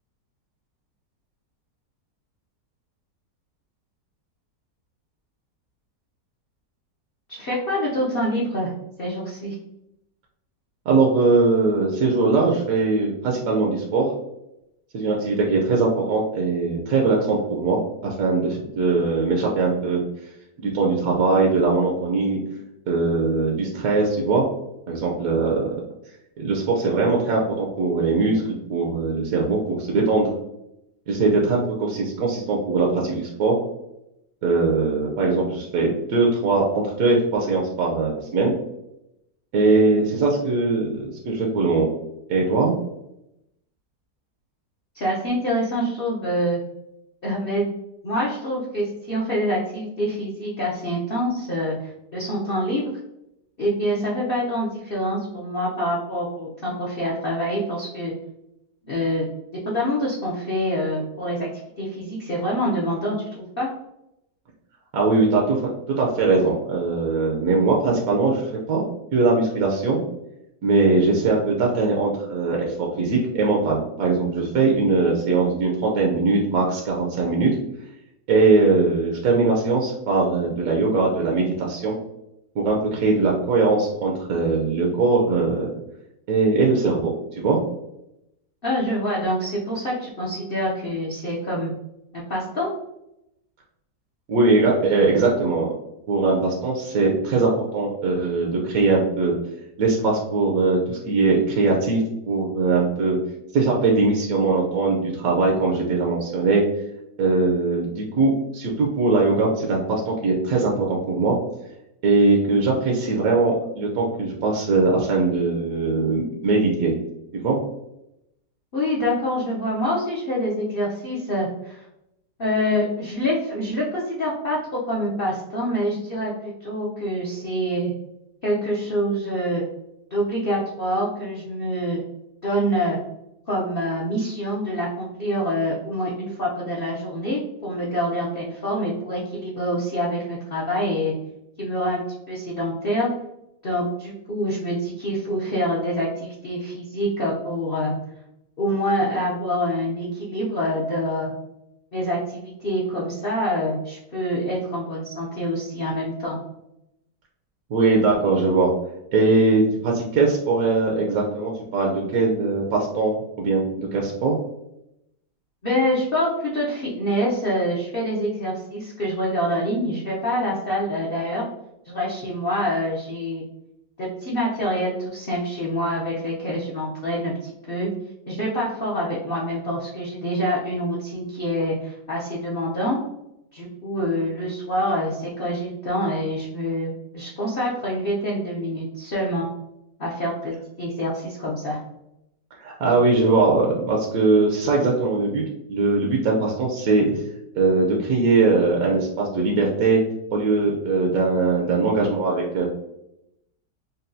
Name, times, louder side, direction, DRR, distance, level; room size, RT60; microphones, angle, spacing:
voice 1, 7.3-8.7 9.0-9.5 44.9-46.6 47.2-47.7 48.0-52.8 53.6-58.1 58.8-59.3 59.6-61.5 61.8-63.7 88.6-91.7 92.1-92.7 118.7-121.8 122.4-127.9 128.4-129.6 130.1-132.0 132.4-133.0 133.5-141.1 141.6-142.0 142.3-143.1 143.6-147.9 148.6-151.3 151.9-156.4 165.6-171.4 171.9-173.4 174.0-177.9 178.3-183.0 183.5-189.5 190.0-191.8, equal, 55° left, -5 dB, 0.6 m, -26 dB
voice 2, 10.9-14.1 14.9-20.0 20.6-22.4 22.9-24.4 24.9-25.6 26.4-28.4 28.7-30.3 31.1-33.6 34.4-38.5 39.5-41.9 42.3-42.7 64.9-65.6 66.0-68.8 69.1-70.0 70.6-77.5 78.3-81.9 82.6-85.7 86.3-87.1 87.4-87.6 94.3-95.7 96.1-99.3 99.8-102.0 102.3-103.2 103.5-106.6 107.2-111.4 112.0-116.9 117.3-117.6 157.7-158.7 159.1-164.4 192.6-195.4 195.7-197.0 197.6-200.0 200.3-202.7, right 3 dB, 65° right, -1 dB, 0.9 m, -21 dB
5.4 x 2.3 x 2.6 m, 0.84 s
omnidirectional pair, 1.9 m